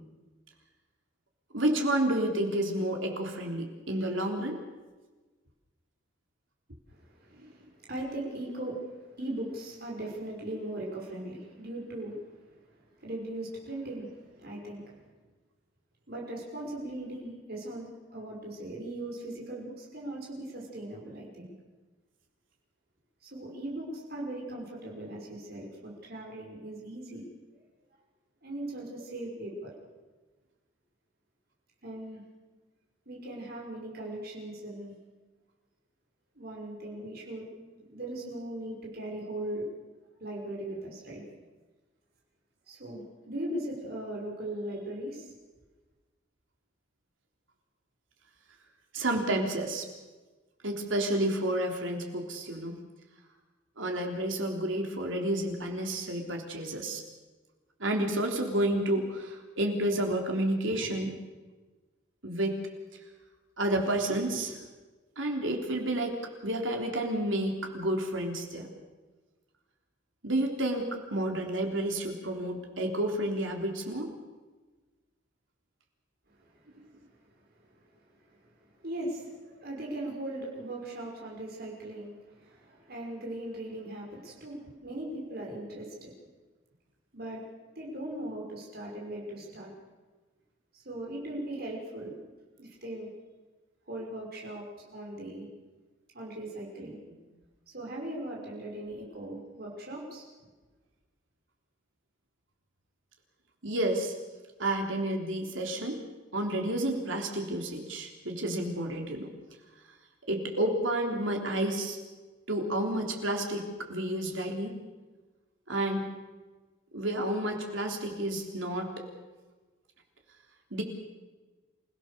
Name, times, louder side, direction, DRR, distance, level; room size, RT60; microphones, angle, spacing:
voice 1, 1.5-4.6 48.9-49.9 50.6-52.8 53.8-57.0 57.8-61.2 62.2-62.6 63.6-64.6 65.2-68.7 70.2-74.1 76.8-76.9 103.6-104.1 104.6-106.0 106.3-109.3 110.3-112.0 112.5-114.8 115.7-116.1 116.9-118.9 120.7-120.8, right 1 dB, 80° right, 3 dB, 3.5 m, -30 dB
voice 2, 6.9-12.2 12.7-14.9 16.1-21.5 23.2-27.2 28.4-29.7 31.8-32.2 33.1-35.0 36.4-39.7 40.2-41.2 42.7-45.3 78.8-86.1 87.1-87.4 87.8-89.7 90.7-92.1 92.6-93.1 93.9-95.5 96.1-97.2 97.7-100.2, right 1 dB, 55° right, -3 dB, 5.9 m, -39 dB
28.0 x 16.5 x 6.9 m, 1.3 s
head